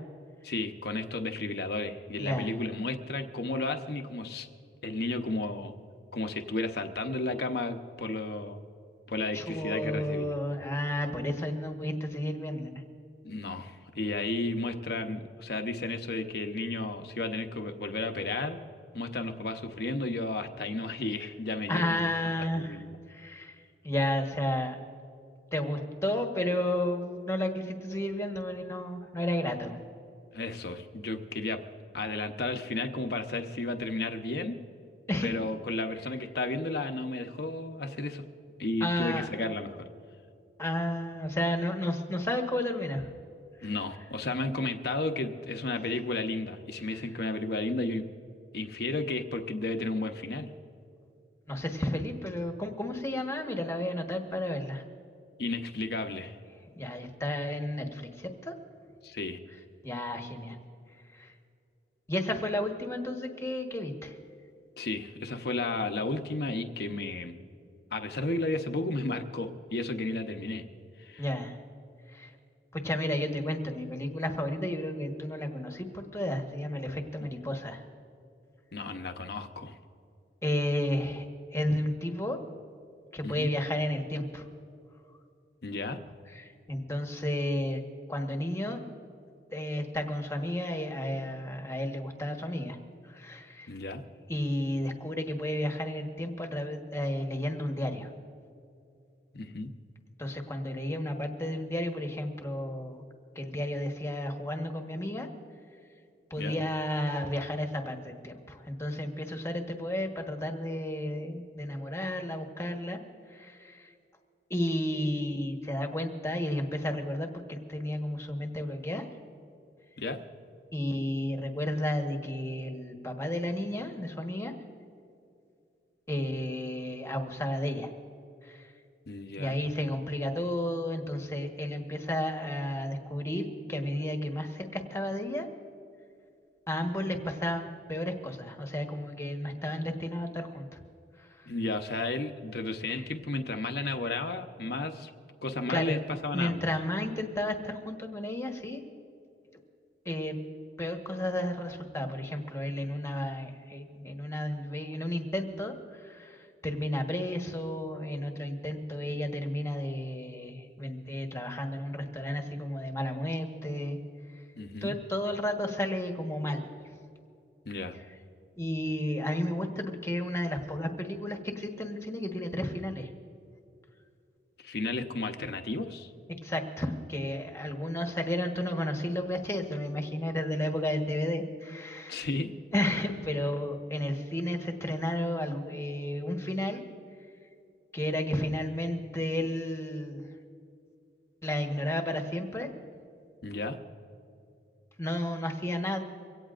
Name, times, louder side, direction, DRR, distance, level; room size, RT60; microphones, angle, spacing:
voice 1, 0.4-4.5 4.8-5.7 6.1-8.6 9.1-10.3 13.2-18.6 18.9-23.0 30.3-31.6 31.9-34.6 35.2-38.2 38.6-39.9 43.6-48.1 48.5-50.5 55.4-56.4 59.0-59.4 64.8-67.4 67.9-70.7 71.0-71.2 78.7-79.7 83.2-83.5 85.6-86.0 93.7-94.0 99.3-99.7 106.4-106.6 120.0-120.2 129.1-129.6 141.5-145.1 145.4-146.7 164.6-165.0 167.7-168.0 174.6-176.1 182.1-182.5 193.4-193.8, left 2 dB, 60° left, 6 dB, 0.9 m, -33 dB
voice 2, 2.2-2.5 9.3-12.8 21.7-22.8 23.1-23.6 23.8-24.8 25.5-29.8 35.1-35.3 38.8-39.3 40.6-43.1 43.6-43.7 46.9-47.0 51.5-54.8 56.7-58.5 59.8-60.6 61.1-61.3 62.1-64.2 71.2-71.6 72.1-72.3 72.7-77.8 80.4-81.3 81.5-82.4 83.1-84.4 86.3-87.8 88.1-88.8 89.5-92.8 93.1-93.7 94.3-98.1 100.2-103.0 103.3-105.3 106.3-113.0 113.3-113.9 114.5-119.0 120.7-124.5 126.1-127.9 128.4-128.7 129.4-135.5 136.7-140.8 142.9-143.1 145.7-146.0 146.3-148.8 150.0-150.4 150.8-164.0 164.8-166.6 168.6-173.1 176.4-182.2 182.7-186.8 187.9-190.2 191.4-192.7 195.0-196.0, left 1 dB, 15° left, 3 dB, 1.3 m, -32 dB
24.0 x 17.0 x 2.5 m, 2.5 s
head